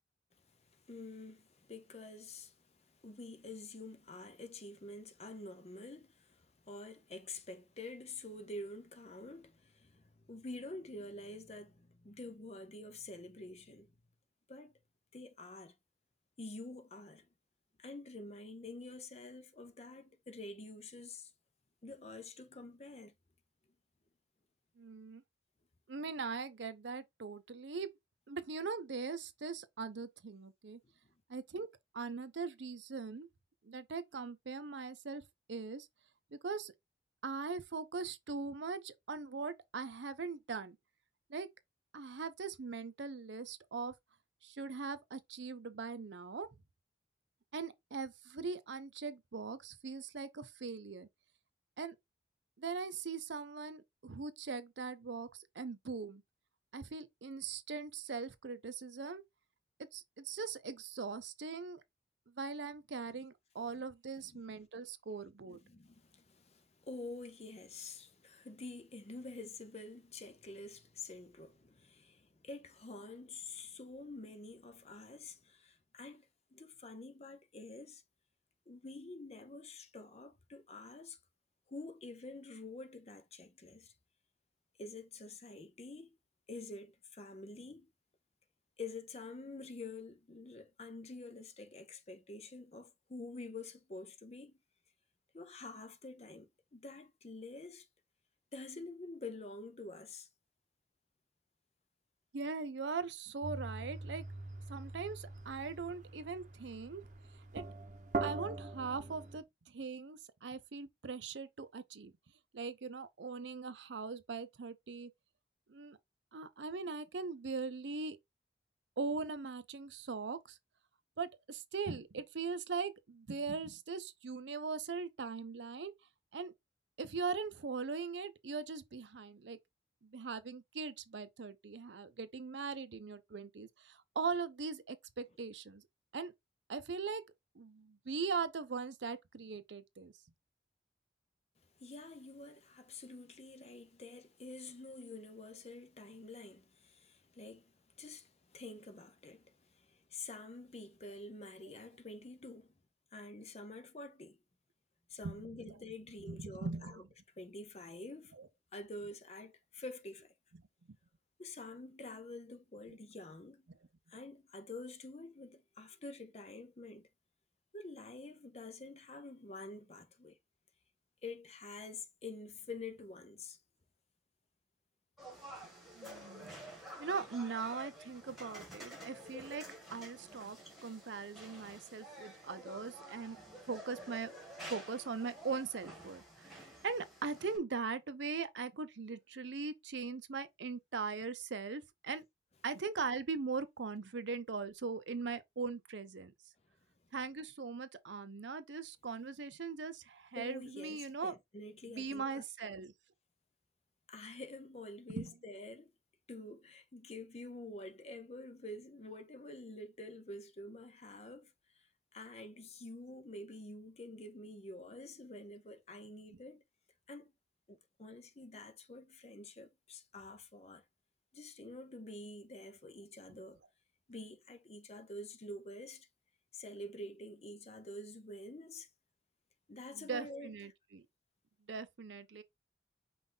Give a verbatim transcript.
Mm, because we assume our achievements are normal or expected, so they don't count. We don't realize that they're worthy of celebration. But they are. You are. And reminding yourself of that reduces the urge to compare. Mm. I mean, I get that totally. But you know, there's this other thing, okay? I think another reason that I compare myself is because I focus too much on what I haven't done. Like, I have this mental list of should have achieved by now, and every unchecked box feels like a failure. And then I see someone who checked that box and boom, I feel instant self-criticism. It's it's just exhausting while I'm carrying all of this mental scoreboard. Oh, yes, the invisible checklist syndrome. It haunts so many of us, and the funny part is, we never stop to ask who even wrote that checklist. Is it society? Is it family? Is it some real unrealistic expectation of who we were supposed to be? You know, half the time that list doesn't even belong to us. Yeah, you are so right. Like sometimes I don't even think that I want half of the things I feel pressure to achieve. Like, you know, owning a house by thirty. Mm, I I mean, I can barely own a matching socks, but still it feels like there's this universal timeline, and if you aren't following it you're just behind. Like having kids by thirty, have, getting married in your twenties, all of these expectations, and I feel like we are the ones that created this. Yeah, you are absolutely right. There is no universal timeline. Like, just think about it. Some people marry at twenty-two and some at forty. Some get their dream job at twenty-five, others at fifty-five. Some travel the world young and others do it with after retirement. Your life doesn't have one pathway. It has infinite ones. You know, now I think about it, I feel like I'll stop comparing myself with others and focus my focus on my own self-worth. And I think that way I could literally change my entire self, and I think I'll be more confident also in my own presence. Thank you so much, Amna. This conversation just Oh, helped me, you yes, know, definitely, be Adiba. myself. I am always there to give you whatever wis- whatever little wisdom I have, and you maybe you can give me yours whenever I need it. And honestly, that's what friendships are for. Just you know, to be there for each other, be at each other's lowest, celebrating each other's wins. That's about it. Definitely. Definitely.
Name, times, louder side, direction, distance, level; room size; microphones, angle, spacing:
voice 1, 0.3-14.0 14.5-14.7 15.1-15.7 16.4-17.3 17.8-21.3 21.8-23.1 30.8-30.9 63.1-63.2 63.7-63.8 64.2-64.6 65.4-78.0 78.7-81.2 81.7-83.9 84.8-86.2 86.5-87.9 88.8-94.6 95.3-97.9 98.5-100.3 141.8-152.7 153.1-154.4 155.1-157.0 157.4-158.3 158.7-160.3 161.4-163.7 164.1-167.1 167.7-170.4 171.2-173.6 200.4-202.4 204.1-205.9 206.3-211.9 212.1-216.6 217.1-217.3 217.7-220.8 221.3-223.6 224.1-226.1 226.5-228.9 229.7-230.5, left 2 dB, 35° left, 0.7 m, -48 dB
voice 2, 24.8-25.2 25.9-27.9 28.3-30.8 31.3-31.7 31.9-33.3 33.6-35.2 35.5-35.9 36.3-36.7 37.2-40.8 41.3-41.5 41.9-43.9 44.4-46.5 47.5-51.1 51.8-52.0 52.6-56.2 56.7-59.2 59.8-61.8 62.4-65.6 102.3-104.3 104.7-107.1 107.5-107.6 108.2-112.1 112.5-115.1 115.7-116.0 116.3-118.2 119.0-120.6 121.2-125.9 126.3-126.5 127.0-129.6 130.0-135.8 136.1-136.3 136.7-140.1 155.2-155.6 156.3-157.1 158.4-158.5 160.5-161.0 163.7-163.8 175.9-176.5 177.0-179.6 179.9-183.4 183.7-184.3 184.7-192.2 192.6-196.3 197.1-201.3 201.9-202.9 205.1-205.3 223.3-223.4 229.9-231.0 231.7-232.4, right 4 dB, 90° right, 0.6 m, -40 dB
sound 1, 103.4-109.4, right 3 dB, 45° right, 0.8 m, -43 dB
sound 2, 175.2-187.6, right 1 dB, ahead, 1.7 m, -51 dB
5.4 x 2.5 x 3.8 m
head